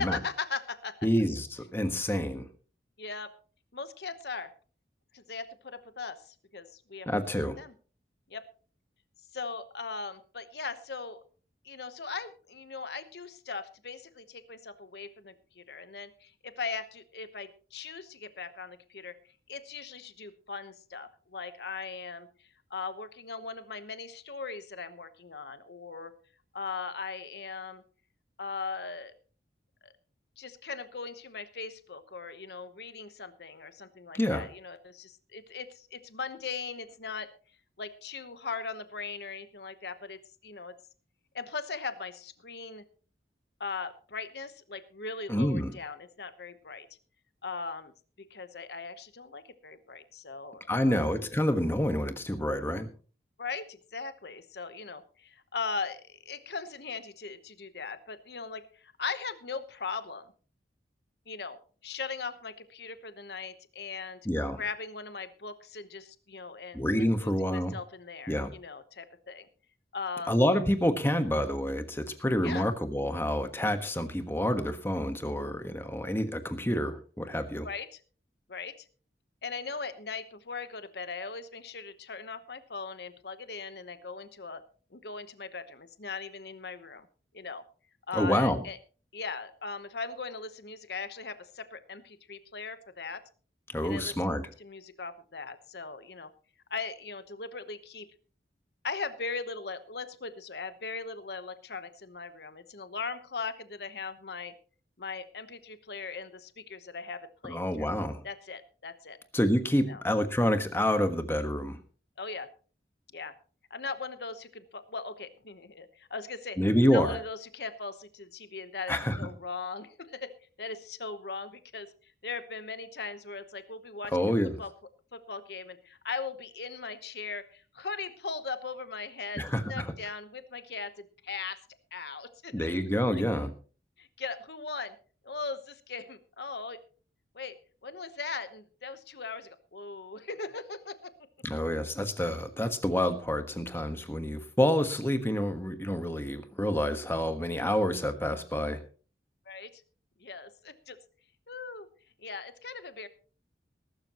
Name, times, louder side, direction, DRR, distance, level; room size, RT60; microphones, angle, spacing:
voice 1, 0.0-0.9 3.0-3.3 3.7-4.5 5.1-7.1 7.6-7.7 8.3-8.4 9.3-11.2 11.6-19.1 19.5-22.3 22.7-26.1 26.5-27.8 28.4-29.1 30.4-37.3 37.8-40.7 41.3-42.8 43.6-46.9 47.4-47.9 48.3-51.0 53.4-60.3 61.3-64.2 64.6-66.8 67.2-69.5 69.9-70.4 72.4-72.7 77.6-78.0 78.5-78.8 79.4-84.6 84.9-87.1 87.3-87.6 88.1-88.8 89.1-93.2 93.8-94.3 94.6-96.3 96.7-98.1 98.8-104.5 105.0-107.9 108.2-109.2 109.9-110.0 112.2-112.5 113.1-113.3 113.7-116.6 116.9-120.3 120.6-121.9 122.2-124.2 124.6-124.7 125.1-129.4 129.7-131.6 131.9-132.7 133.1-133.2 134.0-134.9 135.2-136.8 137.3-137.5 137.8-141.1 149.5-149.8 150.2-151.0 151.5-151.9 152.2-153.1, left 4 dB, 70° left, 12 dB, 1.0 m, -39 dB
voice 2, 1.0-2.4 7.1-7.6 34.1-34.4 45.3-45.7 50.7-52.9 64.2-64.6 66.7-67.8 68.3-68.5 70.3-77.7 88.1-88.6 93.7-94.4 107.5-108.2 109.3-111.8 116.6-117.2 118.9-119.2 124.1-124.5 129.4-129.9 132.5-133.5 141.4-148.8, equal, 15° left, 8 dB, 1.3 m, -28 dB
20.0 x 12.5 x 3.0 m, 0.38 s
head